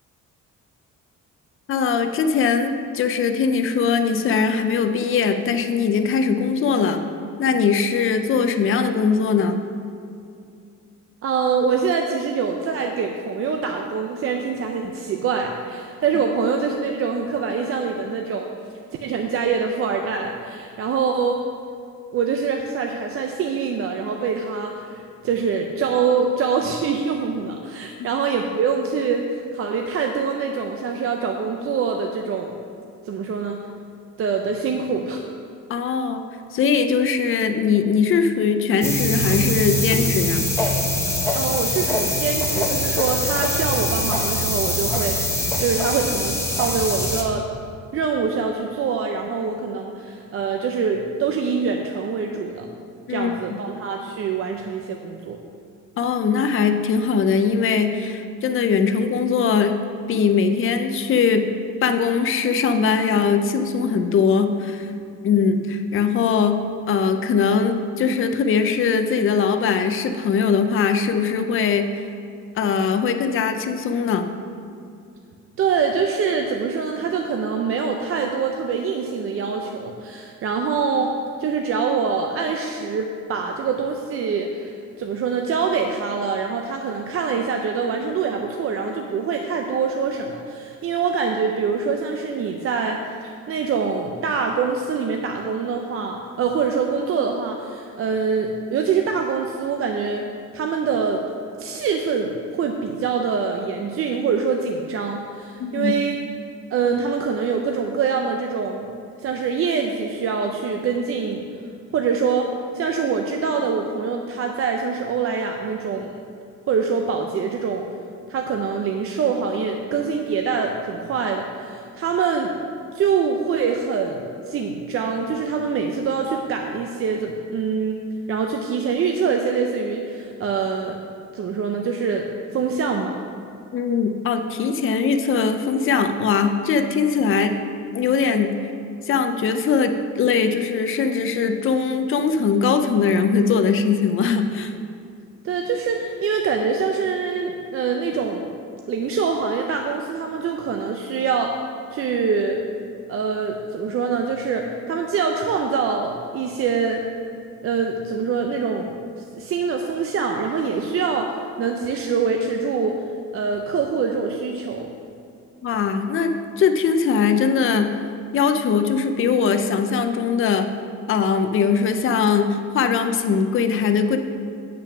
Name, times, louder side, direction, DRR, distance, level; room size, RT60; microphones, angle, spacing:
voice 1, 1.7-7.1 7.4-9.6 35.7-36.2 36.5-40.4 53.1-53.6 56.0-59.8 60.1-61.5 61.8-64.9 65.2-72.1 72.6-74.3 105.6-105.9 133.7-137.6 137.9-138.5 139.1-144.7 165.6-168.0 168.3-170.7 171.1-174.2, left 6 dB, 45° left, 7 dB, 0.6 m, -21 dB
voice 2, 11.2-18.5 19.0-21.4 22.1-29.3 29.5-32.5 33.1-33.6 34.2-35.2 41.3-47.5 47.9-52.7 53.1-55.4 75.6-81.1 81.4-100.2 100.5-101.2 101.6-106.2 106.7-108.9 109.2-111.5 111.9-116.1 116.7-117.9 118.3-122.5 122.9-128.0 128.3-131.0 131.3-132.3 132.5-133.2 145.4-148.5 148.9-151.6 151.9-152.6 153.1-157.1 157.6-158.9 159.4-163.0 163.3-164.9, right 5 dB, 50° right, 3 dB, 0.5 m, -24 dB
sound 1, 38.8-47.2, left 1 dB, 10° left, 0.9 m, -23 dB
8.5 x 5.9 x 5.9 m, 2.4 s
cardioid pair, 160°, 30 cm